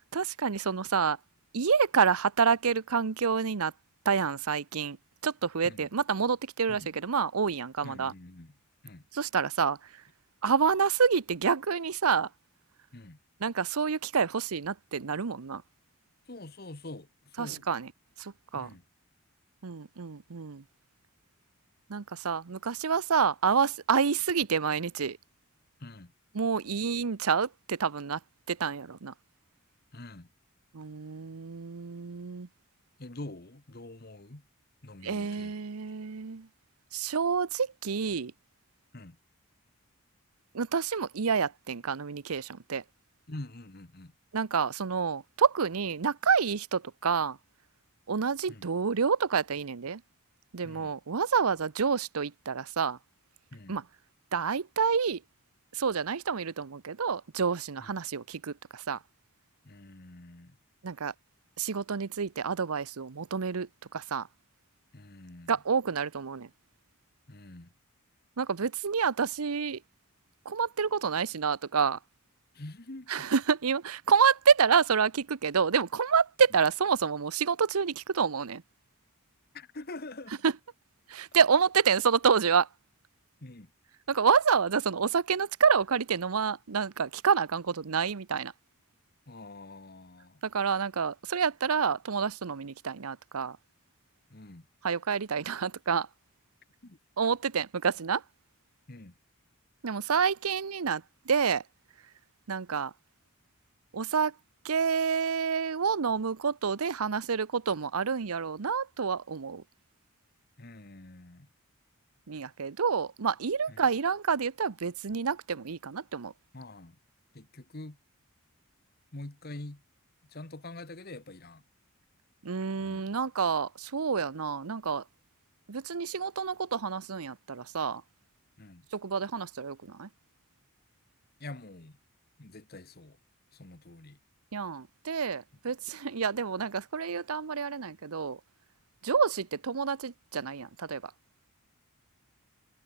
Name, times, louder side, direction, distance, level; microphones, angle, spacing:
voice 1, 0.1-1.2 1.5-3.7 4.0-5.0 5.2-8.1 9.1-9.9 10.4-12.3 13.4-15.6 17.4-17.9 18.2-18.7 19.6-20.6 21.9-25.2 26.3-28.2 28.5-29.1 30.7-32.5 35.0-36.5 36.9-38.3 40.5-42.8 44.3-47.4 48.1-50.0 50.5-53.0 53.7-53.8 54.3-55.2 55.7-59.0 60.8-61.1 61.6-64.3 65.5-66.5 68.4-69.8 70.4-72.0 73.1-78.6 80.4-80.5 81.1-82.7 84.1-88.5 90.4-93.6 94.8-96.1 97.2-98.2 99.8-101.6 102.5-102.9 103.9-104.3 104.6-109.6 112.3-116.3 122.4-125.0 125.7-128.0 128.9-130.1 134.5-138.4 139.0-141.1, right 6 dB, 80° right, 0.7 m, -28 dB
voice 2, 7.8-8.5 8.8-9.0 12.9-13.2 16.3-17.6 18.5-18.8 25.8-26.1 29.9-30.3 33.0-34.4 34.8-35.5 35.9-36.0 38.9-39.2 43.3-44.1 48.5-48.7 50.6-50.9 53.5-53.8 57.8-57.9 59.6-60.6 64.9-65.6 67.3-67.7 72.5-73.3 79.5-80.4 83.4-83.7 89.3-90.4 94.3-94.7 96.8-97.0 98.9-99.1 110.6-111.5 113.7-113.8 116.5-117.0 117.3-118.0 119.1-119.8 120.2-121.6 122.8-123.0 128.6-128.9 131.4-132.0 132.4-133.2 133.5-134.2, left 2 dB, 45° left, 1.5 m, -45 dB
head